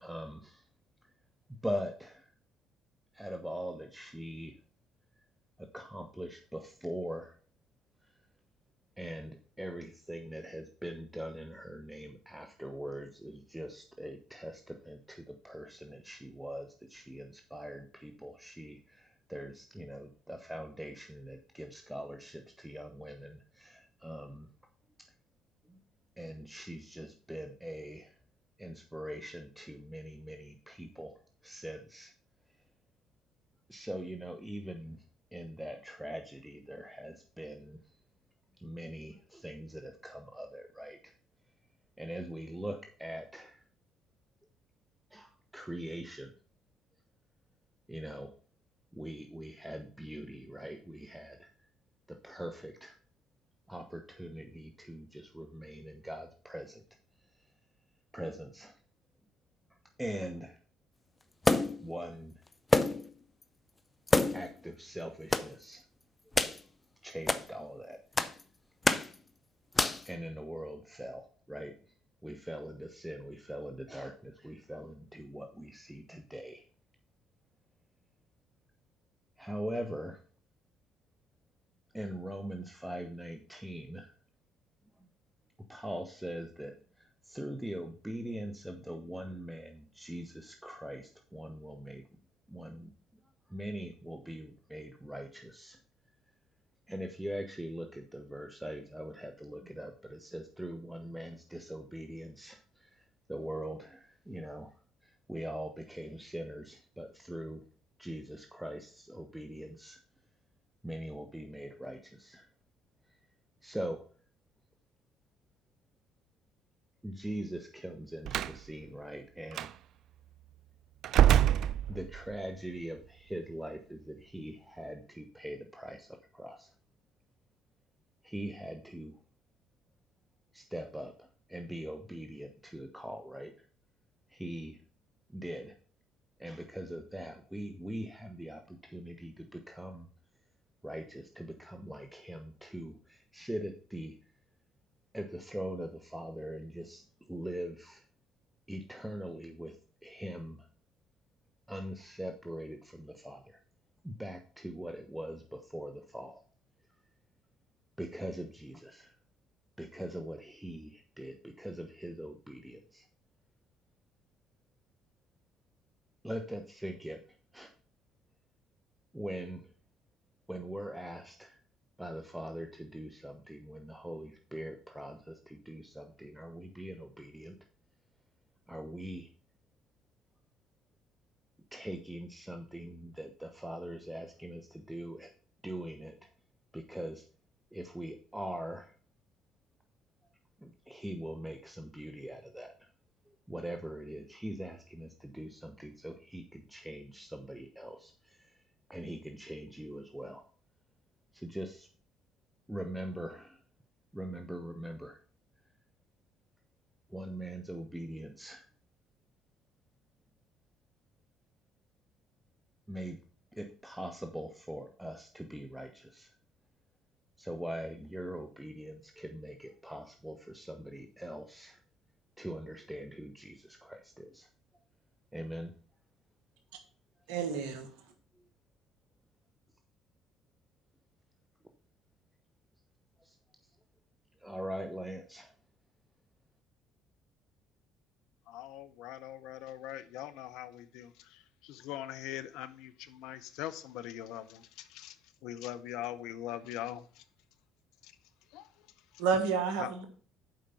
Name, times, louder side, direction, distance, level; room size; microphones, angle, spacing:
voice 1, 0.0-0.6 1.5-2.3 3.1-4.5 5.6-7.3 8.0-8.1 9.0-24.5 25.6-25.8 26.2-28.2 28.6-32.1 33.7-35.0 35.3-37.8 38.6-41.1 42.0-43.6 45.1-46.3 47.9-48.4 48.9-51.5 52.1-53.0 53.7-56.8 58.1-58.8 60.0-60.6 61.8-62.3 64.3-65.8 67.0-68.0 70.0-71.7 72.2-76.7 79.4-80.2 81.9-84.1 85.0-85.1 85.7-92.0 92.5-92.9 93.5-95.8 96.9-104.7 105.0-107.6 108.0-110.0 110.8-112.5 113.6-114.0 117.0-119.7 121.9-126.7 128.2-129.2 130.5-133.5 134.3-134.8 135.3-135.8 136.4-140.1 140.8-144.2 145.1-148.0 148.7-150.7 151.7-153.6 154.0-156.4 158.0-159.1 159.8-163.1 166.2-167.2 167.5-167.7 169.1-169.7 170.5-171.6 172.0-177.6 178.7-179.3 181.7-185.3 185.6-186.2 186.7-187.2 187.7-188.9 190.6-192.9 193.3-198.6 198.9-200.4 201.3-201.9 202.7-203.6 204.1-205.2 207.1-208.7 212.9-213.2 213.5-216.3 217.4-221.8 222.4-224.5 225.3-225.7 228.4-228.5 233.2-233.4 234.4-235.6, equal, 5° right, 1.0 m, -42 dB
sound 1, 61.4-61.9 62.7-63.1 63.4-63.5 64.1-64.5 65.3-65.5 66.3-66.6 67.3-67.5 68.2-68.4 68.8-69.2 69.8-70.1, left 2 dB, 20° left, 0.7 m, -27 dB
Slam, 118.2-118.6 119.5-119.7 121.0-122.3, right 11 dB, 60° right, 0.3 m, -25 dB
voice 2, 227.3-227.9 249.2-250.1, right 5 dB, 75° right, 1.4 m, -30 dB
voice 3, 238.5-245.2 245.4-247.2 249.8-249.9, left 12 dB, 75° left, 0.6 m, -42 dB
7.8 x 5.1 x 5.7 m
hypercardioid pair, 65°, 0 cm